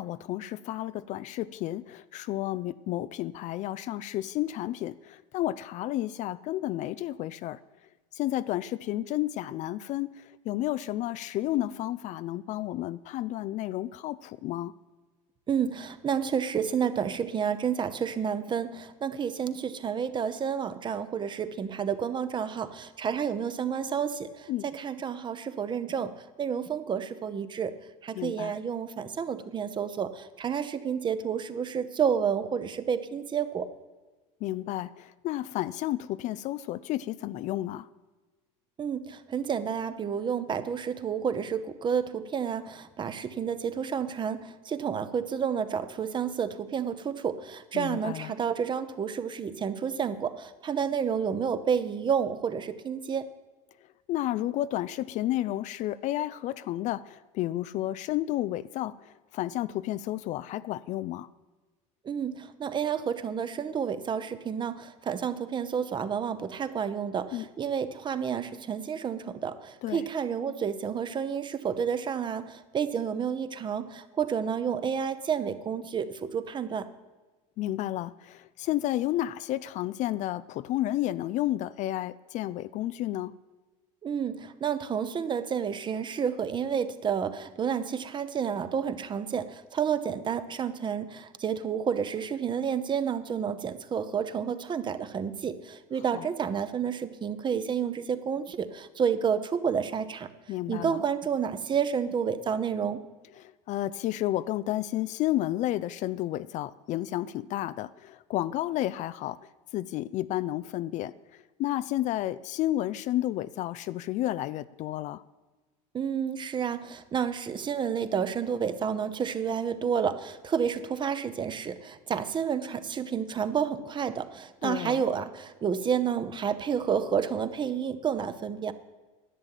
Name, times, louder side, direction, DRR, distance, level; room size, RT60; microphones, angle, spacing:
voice 1, 0.0-7.6 8.1-14.7 24.5-24.6 28.2-28.5 34.4-37.9 47.7-48.3 54.1-61.3 67.3-67.5 69.8-70.0 77.6-83.3 96.1-96.3 100.5-101.0 103.4-109.4 109.7-111.1 111.6-115.2 124.6-125.0, left 14 dB, 45° left, 16 dB, 0.4 m, -31 dB
voice 2, 15.5-24.5 24.7-26.1 26.4-27.7 28.0-33.7 38.8-53.3 62.0-76.9 84.0-100.3 100.7-103.0 115.9-128.7, right 7 dB, 30° right, 12 dB, 0.8 m, -30 dB
11.0 x 7.6 x 9.0 m, 1.2 s
supercardioid pair, 110°, 17 cm